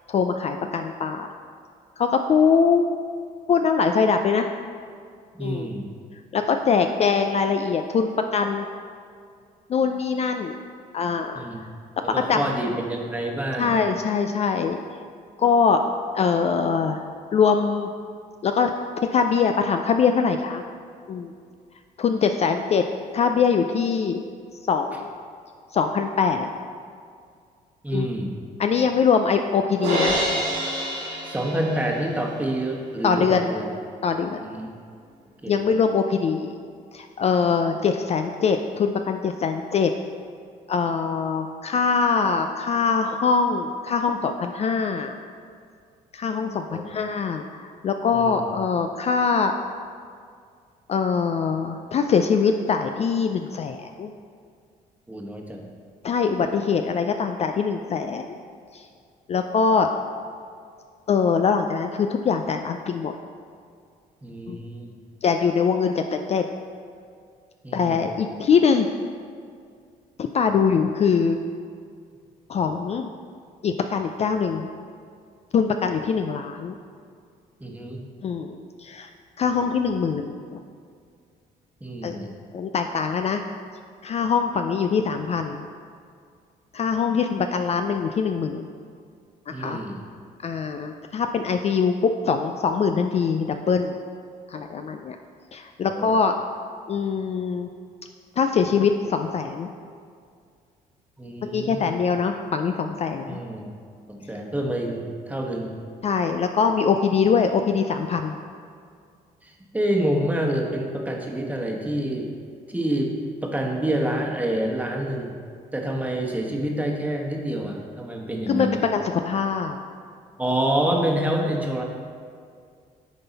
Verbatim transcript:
โทรมาขายประกันปลาเขาก็พูดพูดน้ำไหลไฟดับเลยนะอือืมมแล้วก็แจกแจงรายละเอียดทุนประกันนู่นนี่นั่นอ่าอืมแล้วแล้วก็ข้อป้าก็จดีเป็นยังไงบ้าำงใช่ใช่ใช่ก็เอ่อรวมแล้วก็เช็คค่าเบี้ยประถามค่าเบี้ยเท่าไหร่คะอืมทุนเจ็ดแสนเจ็ดค่าเบี้ยอยู่ที่สองสองพันแปดอืมอืมอันนี้ยังไม่รวม ไอ โอ พี ดี นะสองพันแปดนี่ต่อปีหรือหรือต่อเดือนต่อเดือนต่อเดือน อืมโอเคยังไม่รวม โอ พี ดี เอ่อเจ็ดแสนเจ็ดทุนประกันเจ็ดแสนเจ็ดเอ่อค่าค่าห้องค่าห้องสองพันห้าค่าห้องสองพันห้าแล้วก็อืมเอ่อค่าเอ่อถ้าเสียชีวิตจ่ายที่หนึ่งแสนโอ้น้อยจังใช่อุบัติเหตุอะไรก็ตามจ่ายที่หนึ่งแสนแล้วก็เออแล้วหลังจากนั้นคือทุกอย่างจ่ายตามจริงหมดอืมแต่อยู่ในวงเงินเจ็ดแสนเจ็ดแต่อืมอีกที่หนึ่ง ที่ปาดูอยู่คือของอีกประกันอีกเจ้าหนึ่งทุนประกันอยู่ที่หนึ่งล้านอืมอืมค่าห้องที่หนึ่งหมื่นอืเออมมันแตกต่างกันนะค่าห้องฝั่งนี้อยู่ที่สามพันค่าห้องที่ทุนประกันล้านหนึ่งอยู่ที่หนึ่งหมื่นนะอืคะมอ่าถ้าเป็น ไอ ซี ยู ปุ๊บสองสองหมื่นทันทีดับเบิลอะไรประมาณเนี้ยแล้วก็โอ้อืมถ้าเสียชีวิตสองแสนอืเมื่อกี้แค่แสนเดียวมเนาะฝั่งนี้สองแสน อืมสองแสนเพิ่มมาอีกเท่าหนึ่ง ใช่ แล้วก็มี โอ พี ดี ด้วย โอ พี ดี สามพันเอ้ยงงมากเลยเป็นประกันชีวิตอะไรที่ที่ประกันเบี้ยล้านไอ้ล้านหนึ่งแต่ทำไมเสียชีวิตได้แค่นิดเดียวอ่ะทำไมมันเป็นอคือมันย่างนั้นอ่ะเป็นประกันสุขภาพอ๋อมันเป็น health insurance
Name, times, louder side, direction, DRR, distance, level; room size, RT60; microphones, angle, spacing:
voice 1, 0.1-1.3 2.0-2.9 3.5-4.5 5.4-5.7 6.3-8.7 9.7-10.6 10.9-11.7 12.3-12.5 13.6-15.0 15.4-15.8 16.1-17.0 17.3-17.9 18.4-18.7 19.0-20.6 21.1-21.3 22.0-22.8 23.1-24.3 24.7-25.1 25.7-26.5 27.9-28.1 28.6-30.2 33.0-33.5 34.0-34.4 35.5-36.6 36.9-39.9 40.7-45.2 46.1-49.5 50.9-54.1 56.0-58.4 58.7-58.9 59.3-59.9 61.1-63.1 64.5-64.6 65.2-66.5 67.7-68.9 70.3-71.4 72.5-73.1 73.6-74.7 75.5-76.8 78.2-79.1 79.4-80.6 82.0-83.5 84.0-85.6 86.7-88.7 89.5-89.8 90.4-94.0 94.5-95.2 95.5-96.3 96.9-97.7 98.4-99.7 101.5-103.4 106.0-108.4 118.5-119.8, left 5 dB, 40° left, 6 dB, 0.4 m, -23 dB
voice 2, 5.4-5.9 11.3-11.6 12.0-13.7 27.8-28.4 31.2-33.7 34.4-34.7 35.4-35.6 46.7-46.9 48.1-48.5 55.1-55.7 64.2-64.9 67.6-68.0 77.6-78.0 81.8-82.3 89.5-90.0 95.8-96.2 101.2-102.0 103.3-103.7 104.1-105.7 109.4-112.3 112.7-113.1 113.4-115.3 115.7-118.9 120.4-121.8, right 1 dB, 10° right, 0 dB, 1.2 m, -27 dB
Crash cymbal, 29.8-32.1, equal, 90° right, 1.9 m, -26 dB
9.8 x 3.8 x 4.1 m, 2.2 s
supercardioid pair, 75°, 16 cm